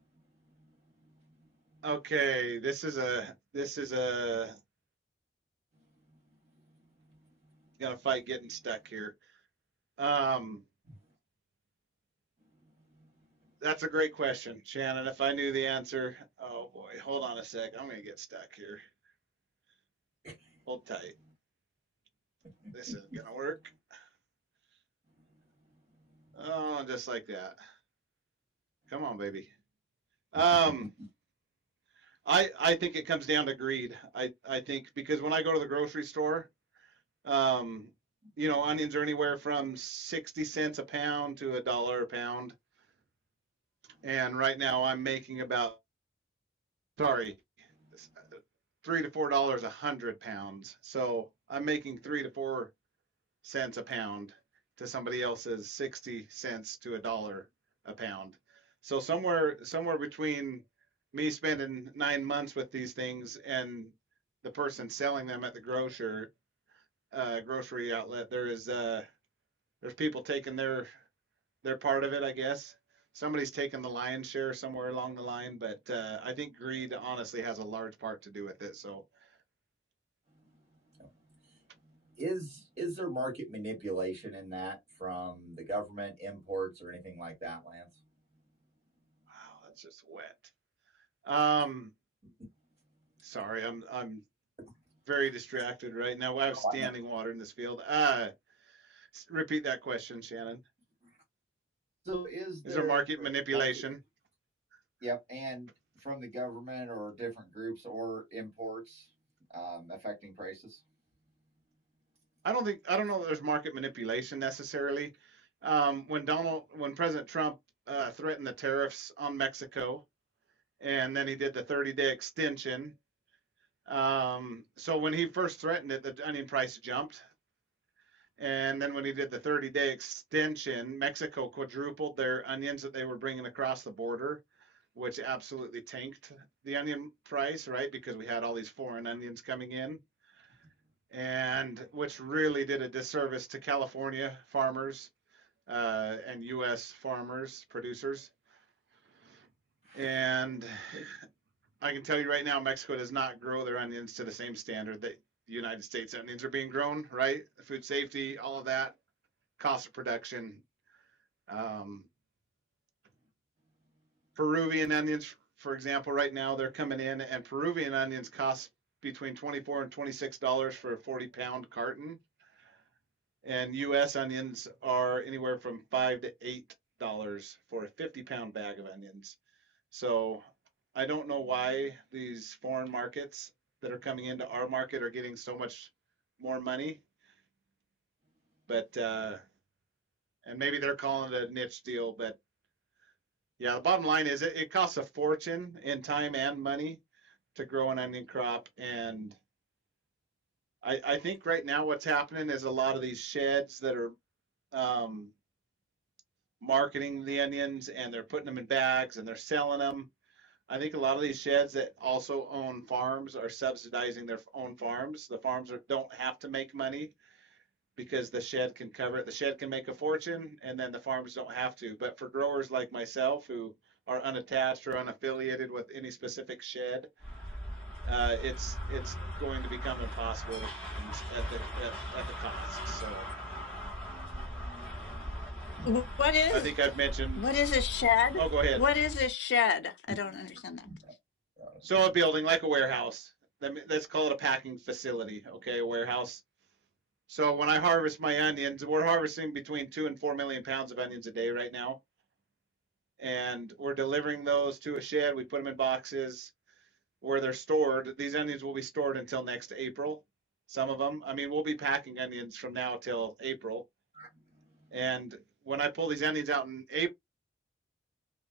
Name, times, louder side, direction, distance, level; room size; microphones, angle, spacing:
voice 1, 1.8-4.6 7.8-9.1 10.0-10.6 13.6-18.9 20.7-21.1 22.7-23.5 23.9-24.0 26.3-27.7 28.9-29.4 30.3-30.9 32.3-36.4 37.2-37.9 38.4-42.5 44.0-45.8 47.0-47.3 48.0-48.1 48.8-51.2 51.5-52.7 53.4-54.3 54.8-57.4 57.9-58.3 58.8-60.6 61.1-63.9 64.5-66.3 67.1-69.1 69.8-71.0 71.6-72.7 73.2-79.0 89.3-90.3 91.2-91.9 93.2-94.2 95.1-98.3 99.1-100.6 102.7-104.0 112.4-115.1 115.6-117.5 117.9-120.0 120.8-122.9 123.9-127.3 128.4-134.4 135.0-136.4 136.6-140.0 141.1-145.1 145.7-148.3 149.9-151.3 151.8-155.1 155.5-158.9 159.6-160.5 161.5-162.0 164.4-165.3 165.6-168.7 169.0-172.2 173.4-176.6 177.0-179.3 179.9-180.5 180.9-183.5 183.8-185.9 186.4-186.9 188.7-189.4 190.5-192.3 193.6-197.0 197.6-199.3 200.8-204.1 204.7-205.3 206.6-210.0 210.7-217.1 218.1-223.7 224.1-227.0 228.0-230.7 231.0-233.3 236.5-237.4 238.4-238.8 241.8-243.3 243.6-246.4 247.3-252.0 253.2-256.5 257.2-260.2 260.7-263.8 264.9-265.4 265.7-267.1, right 5 dB, 70° right, 0.4 m, -33 dB
voice 2, 22.6-23.2 82.2-87.9 95.5-95.6 96.5-96.9 102.0-103.7 105.0-105.7 106.0-109.1 109.5-110.8 149.9-150.2 235.8-235.9 240.2-240.3 240.9-241.1 241.6-241.8 264.2-264.3, right 2 dB, 35° right, 1.5 m, -38 dB
sound 1, 227.2-239.3, equal, 5° left, 1.2 m, -38 dB
voice 3, 235.8-236.7 237.4-238.4 238.7-240.9, left 6 dB, 75° left, 0.4 m, -28 dB
2.6 x 2.1 x 2.3 m
head